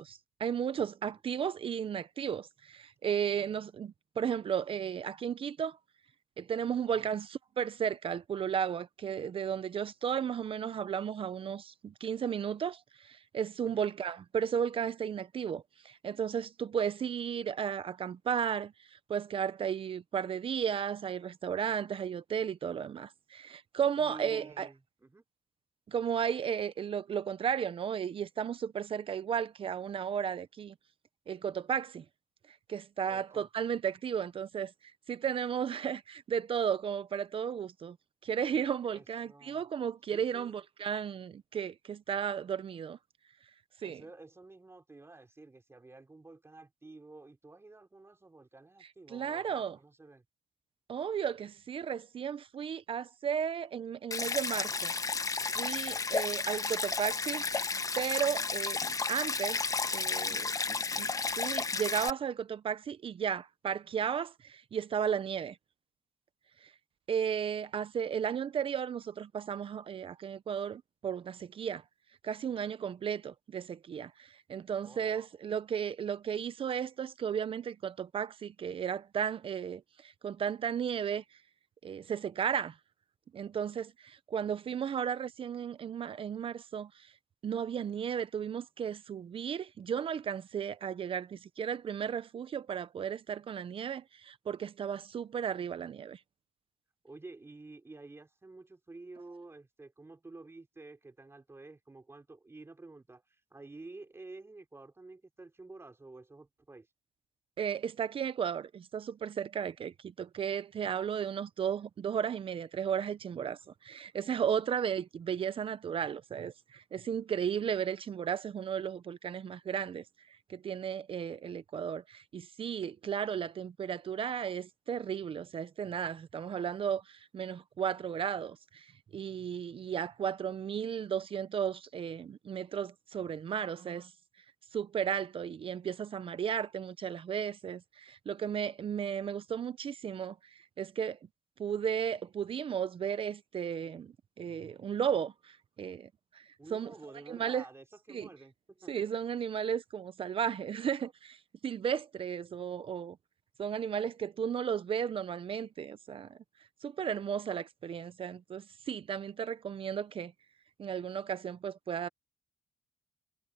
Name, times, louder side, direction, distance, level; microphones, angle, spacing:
voice 1, 0.0-5.8 6.4-24.7 25.9-30.7 31.3-32.0 32.7-38.0 38.2-43.0 43.8-44.0 49.1-49.8 50.9-54.9 55.4-65.6 66.6-66.7 67.1-71.8 72.2-81.2 81.8-82.8 83.3-87.1 87.4-96.2 107.6-120.0 120.5-134.1 134.7-141.2 141.6-146.9 147.3-147.6 148.1-148.3 148.9-153.2 153.6-156.4 156.8-160.3 160.8-162.1, right 8 dB, 55° right, 1.0 m, -34 dB
voice 2, 24.0-25.2 33.1-33.5 38.9-39.6 40.1-40.6 43.8-50.2 55.7-56.3 74.8-75.2 97.0-106.9 146.6-148.9, right 3 dB, 25° right, 4.9 m, -51 dB
Stream, 54.1-62.1, left 4 dB, 30° left, 1.3 m, -32 dB
supercardioid pair, 65°, 11 cm